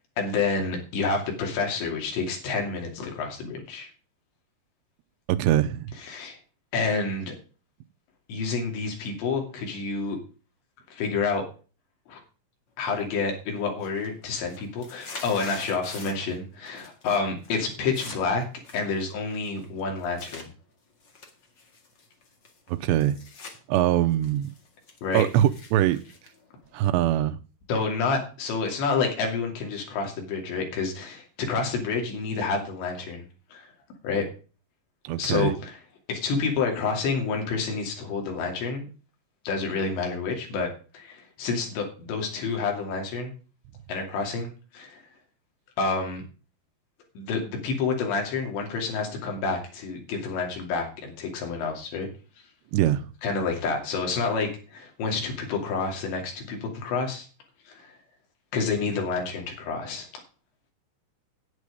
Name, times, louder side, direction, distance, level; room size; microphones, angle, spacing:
voice 1, 0.2-3.9 6.0-6.4 6.7-7.3 8.3-10.2 10.9-11.4 12.1-12.2 12.8-18.4 18.7-20.5 25.0-25.2 27.7-33.2 33.5-33.7 34.0-34.3 35.2-35.8 36.1-38.9 39.4-43.3 43.9-45.0 45.8-46.2 47.2-52.1 53.2-57.3 57.7-58.0 58.5-60.1, left 4 dB, 90° left, 5.0 m, -29 dB
voice 2, 5.3-5.9 22.7-23.2 23.7-24.5 25.1-26.0 26.7-27.4 35.0-35.5 52.7-53.0, right 12 dB, 90° right, 2.9 m, -22 dB
Paper being ripped, 12.9-13.3 13.6-16.4 16.7-17.2 17.4-20.5 21.0-23.6 23.9-27.1, left 3 dB, 45° left, 1.5 m, -45 dB
9.8 x 9.4 x 5.0 m
omnidirectional pair, 5.0 m